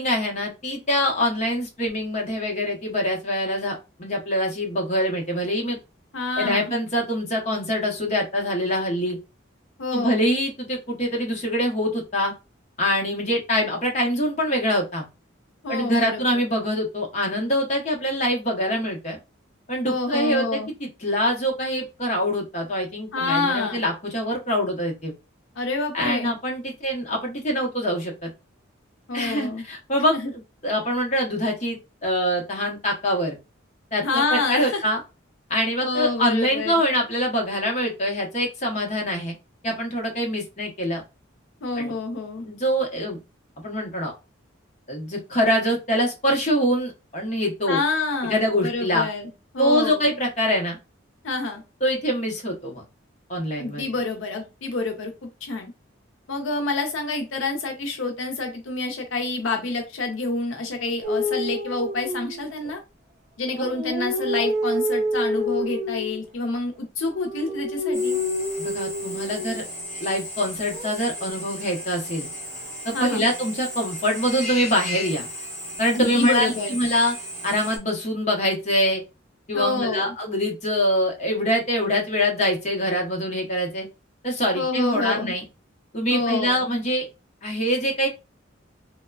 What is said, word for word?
आहे ना, ती त्या ऑनलाईन स्ट्रीमिंगमध्ये वगैरे ती बऱ्याच वेळेला झा म्हणजे आपल्याला अशी बघायला मिळते. भलेही मी हां. रॅपनचा तुमचा कॉन्सर्ट असू दे आता झालेला हल्ली. तो हो. भलेही तो ते कुठेतरी दुसरीकडे होत होता आणि म्हणजे टाईम आपला टाईम झोन पण वेगळा होता. पण हो, घरातून बरोबर. आम्ही बघत होतो. आनंद होता, की आपल्याला लाईव्ह बघायला मिळतंय. पण हो, दुःख हो, हे होतं, की हो. तिथला जो काही क्राउड होता, तो आय थिंक हां. लाखोच्या वर क्राउड होता तिथे. अरे बापरे! अँड आपण तिथे आपण तिथे नव्हतो जाऊ शकत. हो. पण मग आपण म्हणतो ना, दुधाची अ, तहान ताकावर, त्यातला हां. प्रकार होता आणि मग ते हो, ऑनलाईन का बरोबर. होईना आपल्याला बघायला मिळतोय ह्याचं एक समाधान आहे, की आपण थोडं काही मिस नाही केलं. हो, पण हो, हो. जो अ, आपण म्हणतो ना, जो खरा जो त्याला स्पर्श होऊन पण येतो एखाद्या हां. गोष्टीला, बरोबर. तो जो हो. काही प्रकार आहे ना, हां, हां. तो इथे मिस होतो मग अगदी ऑनलाईनमध्ये. बरोबर, अगदी बरोबर. खूप छान. मग अ, मला सांगा इतरांसाठी, श्रोत्यांसाठी तुम्ही अशा काही बाबी लक्षात घेऊन अशा काही अ, सल्ले किंवा उपाय सांगशाल त्यांना? जेणेकरून त्यांना असं लाईव्ह कॉन्सर्टचा अनुभव घेता येईल किंवा मग उत्सुक होतील ते त्याच्यासाठी? बघा, तुम्हाला जर लाईव्ह कॉन्सर्टचा जर अनुभव घ्यायचा असेल, तर हां, हां. पहिला तुमच्या कम्फर्टमधून तुम्ही बाहेर या. कारण तुम्ही अगदी म्हणाल, की बरोबर. मला आरामात बसून बघायचंय किंवा मला हो. अगदीच अ, एवढ्या ते एवढ्याच वेळात जायचंय घरामधून हे करायचंय, तर सॉरी हो, ते हो, होणार हो. नाही. तुम्ही पहिला हो. म्हणजे हे जे काही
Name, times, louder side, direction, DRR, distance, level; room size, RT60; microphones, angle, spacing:
voice 1, 0.0-5.8 6.4-9.2 9.9-12.3 12.8-15.1 15.7-19.2 19.7-25.1 25.9-28.3 29.1-33.4 33.9-35.0 35.5-39.3 39.6-41.0 41.8-41.9 42.4-43.2 43.6-44.1 44.9-47.8 48.3-49.1 49.6-50.8 51.8-52.8 53.3-53.9 68.6-69.6 70.0-72.3 72.8-75.3 75.8-77.1 77.4-79.0 79.5-83.9 84.2-85.4 85.9-87.0 87.4-88.1, equal, 35° left, 0 dB, 0.7 m, -24 dB
voice 2, 6.1-6.8 9.8-10.3 15.6-16.2 19.8-20.7 23.1-23.8 25.6-26.3 29.1-29.7 30.1-30.3 34.0-34.8 35.8-36.8 41.6-42.5 47.7-50.1 51.2-51.6 53.6-55.7 56.3-62.8 63.4-68.2 72.9-73.2 75.9-76.8 79.5-80.1 84.5-85.3 86.1-86.7, left 3 dB, 75° left, 3 dB, 0.5 m, -27 dB
sound 1, 61.0-62.7 63.5-66.2 67.0-69.6 70.7-71.3, left 1 dB, 40° right, 0.4 m, -28 dB
Drill, 67.9-77.8, left 1 dB, 15° left, 1.0 m, -35 dB
3.1 x 2.0 x 2.2 m, 0.27 s
head